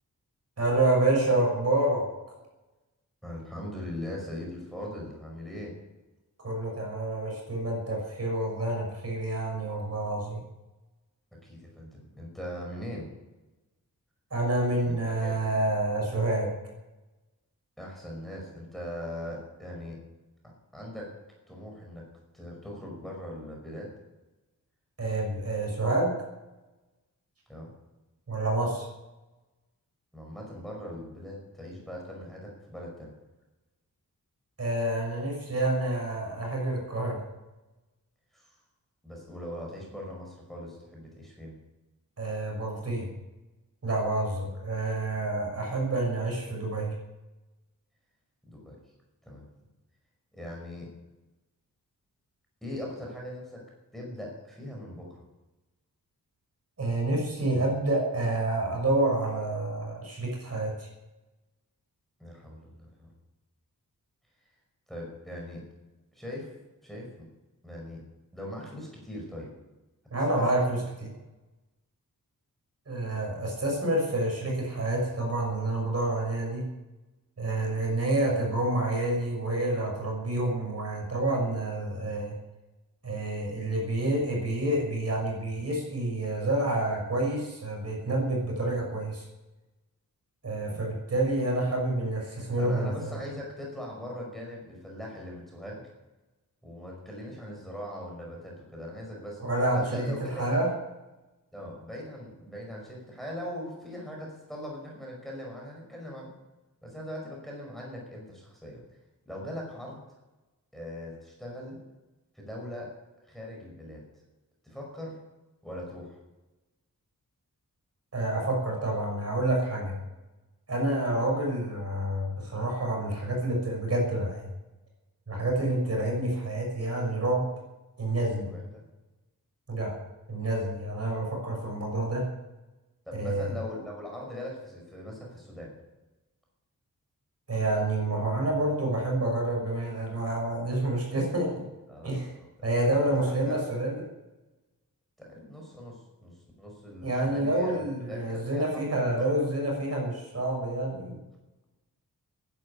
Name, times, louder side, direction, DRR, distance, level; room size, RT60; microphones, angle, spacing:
voice 1, 0.6-2.0 6.4-10.4 14.3-16.5 25.0-26.1 28.3-28.9 34.6-37.2 42.2-43.1 43.8-46.9 56.8-60.9 70.1-70.6 71.0-71.1 72.9-76.7 77.4-82.3 83.0-89.2 90.4-92.9 99.4-100.7 118.1-119.9 120.7-124.5 125.3-127.4 128.0-128.5 129.7-129.9 130.3-132.2 133.1-133.5 137.5-141.6 142.0-142.3 142.6-144.0 147.0-151.2, right 2 dB, 45° right, -1 dB, 6.6 m, -28 dB
voice 2, 3.2-5.7 11.3-13.1 14.8-15.4 17.8-20.0 20.7-21.1 21.5-22.0 22.3-23.9 27.5-27.7 30.1-33.1 38.3-38.6 39.0-41.5 48.5-48.8 49.2-49.5 50.3-50.9 52.6-53.6 53.9-55.2 62.2-63.1 64.9-65.6 66.1-66.5 66.8-67.3 67.6-68.0 68.3-69.5 70.4-70.7 71.0-71.1 73.3-73.5 90.7-90.9 92.6-95.8 96.6-99.4 99.7-100.4 101.5-106.3 106.8-108.8 109.3-110.0 110.7-111.8 112.3-112.9 113.2-114.0 114.6-115.2 115.6-116.2 128.4-128.8 133.1-135.7 141.9-142.5 142.9-143.6 145.2-149.5, left 1 dB, ahead, -2 dB, 5.4 m, -40 dB
15.0 x 11.0 x 8.5 m, 1.0 s
wide cardioid pair, 170°, 34 cm